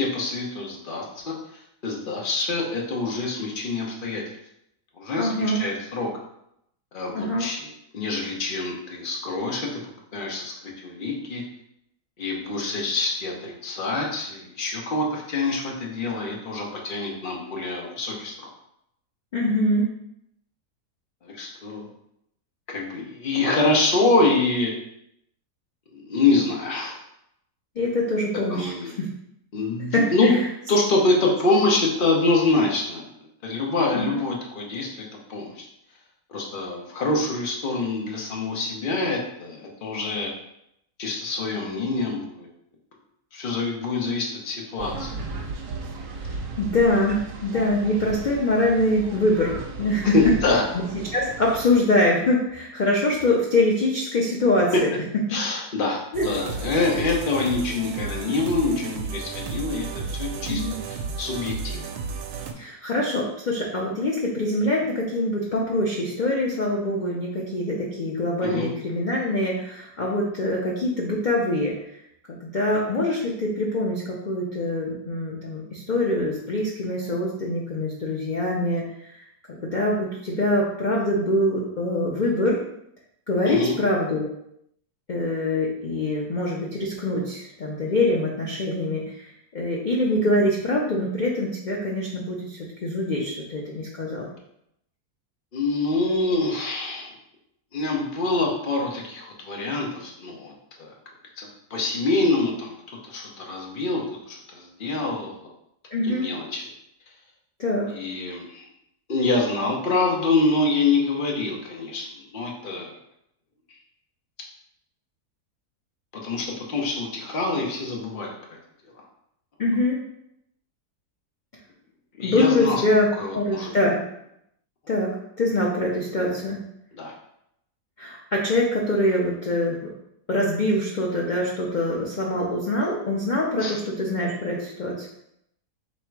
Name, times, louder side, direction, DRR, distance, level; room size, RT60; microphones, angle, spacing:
voice 1, 0.0-1.3 1.8-4.2 5.0-6.1 6.9-7.7 7.9-11.4 12.2-18.5 21.2-21.9 22.7-24.7 25.9-27.0 28.5-29.0 29.5-30.3 30.7-33.1 33.4-35.7 36.3-40.3 41.0-42.5 43.3-45.1 50.1-50.6 55.3-60.6 61.2-61.9 68.4-68.7 83.5-83.7 95.5-97.1 97.7-100.5 100.8-100.9 101.4-102.8 103.0-105.4 106.0-106.6 107.9-108.7 109.1-112.1 112.3-112.9 116.1-118.3 122.2-122.8 123.2-123.7 126.9-127.1 133.6-133.8, left 3 dB, 40° left, -1 dB, 0.8 m, -25 dB
voice 2, 5.2-5.6 7.1-7.5 19.3-19.9 27.8-29.1 29.9-30.4 33.9-34.0 46.2-50.1 51.1-54.9 56.1-56.3 60.5-60.8 62.6-71.8 72.3-79.1 79.5-82.6 83.3-84.3 85.1-94.3 105.9-106.3 107.6-107.9 119.6-120.0 122.2-123.1 123.3-123.9 124.9-126.6 128.0-129.9 130.3-135.1, left 1 dB, 70° left, -3 dB, 0.4 m, -24 dB
sound 1, 44.8-51.8, right 3 dB, 65° right, 0.9 m, -36 dB
sound 2, 56.1-62.5, right 4 dB, 85° right, 1.1 m, -33 dB
3.6 x 3.1 x 4.5 m, 0.77 s
omnidirectional pair, 1.7 m